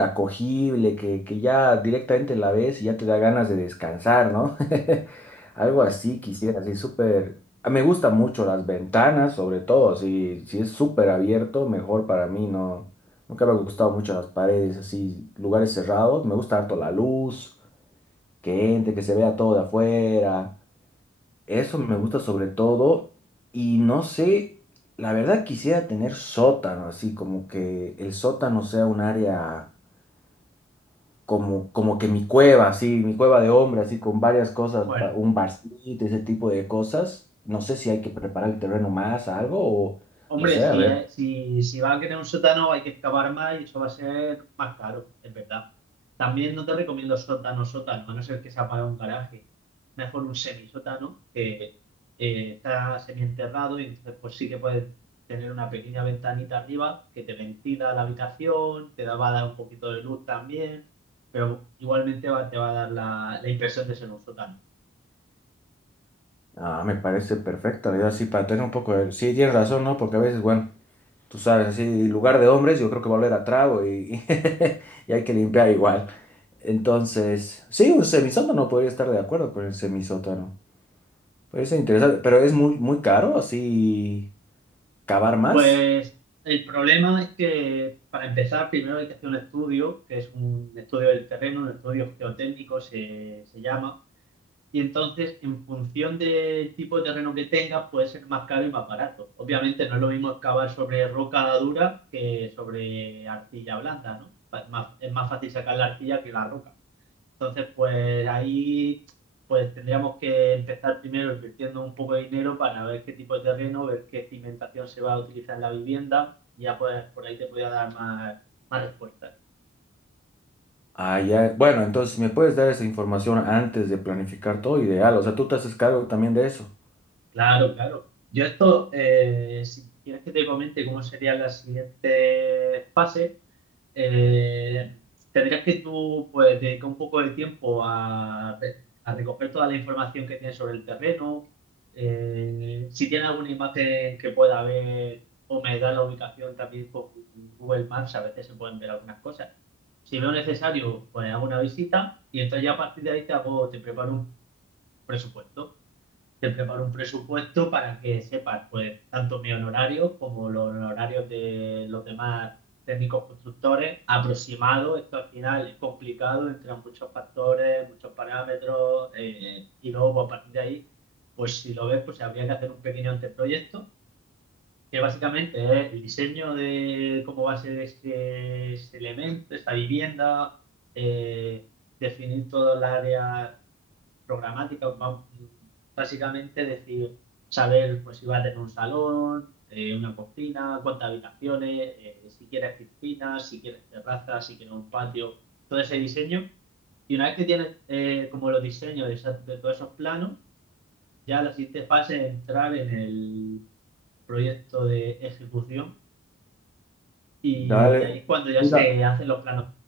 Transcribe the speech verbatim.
acogible, que, que ya directamente la ves y ya te da ganas de descansar, ¿no? Algo así quisiera, así súper... ah, me gustan mucho las ventanas, sobre todo, si, si es súper abierto, mejor para mí, ¿no? Nunca me ha gustado mucho las paredes, así, lugares cerrados, me gusta harto la luz, que entre, que se vea todo de afuera, eso me gusta sobre todo, y no sé, la verdad quisiera tener sótano, así como que el sótano sea un área como, como que mi cueva, así, mi cueva de hombre, así con varias cosas, pa- Bueno, un barcito, ese tipo de cosas. No sé si hay que preparar el terreno más, algo, o no hombre, sé, a si, ver. eh, si, si va a querer un sótano hay que excavar más y eso va a ser más caro, es verdad. También no te recomiendo sótano, sótano, a no ser que sea para un garaje. Mejor un semisótano que eh, está semienterrado y entonces pues sí que puedes tener una pequeña ventanita arriba que te ventila la habitación, te da, va a dar un poquito de luz también, pero igualmente va- te va a dar la, la impresión de ser un sótano. Ah, me parece perfecto, la idea, sí, para tener un poco de... Sí, tienes razón, ¿no? Porque a veces, bueno, tú sabes, así, lugar de hombres, yo creo que va a oler a trago y, y hay que limpiar igual. Entonces, sí, un semisótano podría estar de acuerdo con el semisótano. Puede ser interesante, pero es muy, muy caro, así, cavar más. Pues el problema es que para empezar primero hay que hacer un estudio, que es un estudio del terreno, un estudio geotécnico se, se llama, y entonces en función del tipo de terreno que tengas puede ser más caro y más barato. Obviamente no es lo mismo excavar sobre roca dura que sobre arcilla blanda, ¿no? Es más, es más fácil sacar la arcilla que la roca. Entonces, pues ahí pues tendríamos que empezar primero invirtiendo un poco de dinero para ver qué tipo de terreno, ver qué cimentación se va a utilizar en la vivienda y ya pues por ahí te podría dar más, más respuestas. Ah, ya. Bueno, entonces, ¿me puedes dar esa información antes de planificar todo? Ideal. O sea, tú te haces cargo también de eso. Claro, claro. Yo esto, eh, si quieres que te comente cómo serían las siguientes fases, eh, tendrías que tú pues dedicar un poco de tiempo a, re- a recoger toda la información que tienes sobre el terreno. Eh, si tienes alguna imagen que pueda ver o me da la ubicación también con Google Maps, a veces se pueden ver algunas cosas. Si veo necesario, pues hago una visita y entonces ya a partir de ahí te hago, te preparo un presupuesto. Te preparo un presupuesto para que sepas, pues, tanto mi honorario como los honorarios de los demás técnicos constructores, aproximado. Esto al final es complicado, entran muchos factores, muchos parámetros, eh, y luego pues, a partir de ahí, pues si lo ves, pues habría que hacer un pequeño anteproyecto, que básicamente es el diseño de cómo va a ser este, este elemento, esta vivienda, eh, definir todo el área programática, va- básicamente decir, saber pues si va a tener un salón, eh, una cocina, cuántas habitaciones, eh, si quieres piscina, si quieres terraza, si quieres un patio, todo ese diseño. Y una vez que tienes eh, como los diseños de, esa- de todos esos planos, ya la siguiente fase es entrar en el proyecto de ejecución y ahí Dale. es cuando ya Mira, se hacen los planos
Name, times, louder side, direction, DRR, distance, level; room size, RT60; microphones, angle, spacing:
voice 1, 0.0-7.3 7.6-12.8 13.3-17.5 18.4-20.5 21.5-23.1 23.5-24.5 25.0-29.6 31.3-35.5 35.8-37.2 37.5-40.0 40.4-40.9 66.6-70.7 71.3-76.2 76.6-80.5 81.5-84.2 85.1-85.6 121.0-126.7 207.7-208.1 208.6-208.8, left 1 dB, 10° left, 4 dB, 0.3 m, -22 dB
voice 2, 40.3-45.6 46.2-49.3 50.0-51.7 52.2-54.9 55.3-60.8 61.3-64.5 85.5-86.1 86.5-93.9 94.7-99.1 99.4-106.6 107.4-109.0 109.5-116.3 116.6-118.3 118.7-119.1 127.3-128.0 128.3-133.3 134.0-135.0 135.3-138.7 139.1-141.4 142.0-145.2 145.5-149.4 150.1-154.3 155.1-155.7 156.4-162.5 162.9-166.8 167.1-170.8 171.4-173.8 174.9-180.5 181.0-181.6 182.0-183.5 184.3-185.5 186.0-187.1 187.5-189.4 189.7-192.1 192.5-192.7 193.0-195.3 195.7-196.4 197.1-200.3 201.3-203.6 204.3-205.9 207.4-209.6, right 6 dB, 65° right, 9 dB, 0.3 m, -26 dB
3.0 x 2.4 x 3.0 m, 0.32 s
head